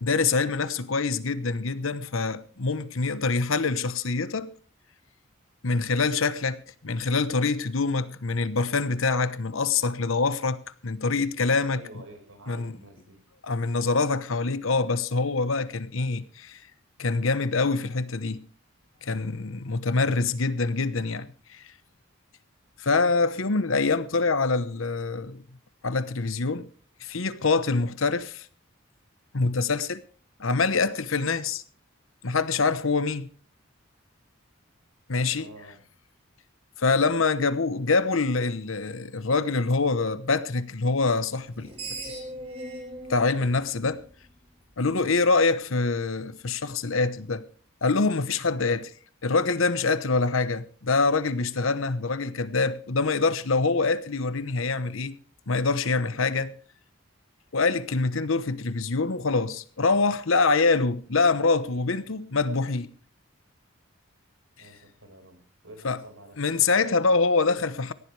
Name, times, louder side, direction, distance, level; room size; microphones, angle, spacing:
voice 1, 0.0-4.5 5.6-11.8 12.5-12.7 13.5-16.6 17.0-18.5 19.0-21.7 22.8-25.4 25.8-26.7 27.0-28.5 29.3-30.0 30.4-31.6 32.2-33.3 35.1-35.5 36.8-41.7 43.1-44.0 44.8-47.5 47.8-48.9 49.2-55.2 55.5-56.5 57.5-62.9 65.8-66.0 66.4-67.9, left 4 dB, 75° left, 1.0 m, -25 dB
voice 2, 11.7-13.2 35.4-35.8 64.6-66.4, right 1 dB, 85° right, 4.9 m, -48 dB
Screech, 41.4-44.7, right 2 dB, 30° right, 3.7 m, -40 dB
18.0 x 15.0 x 3.3 m
head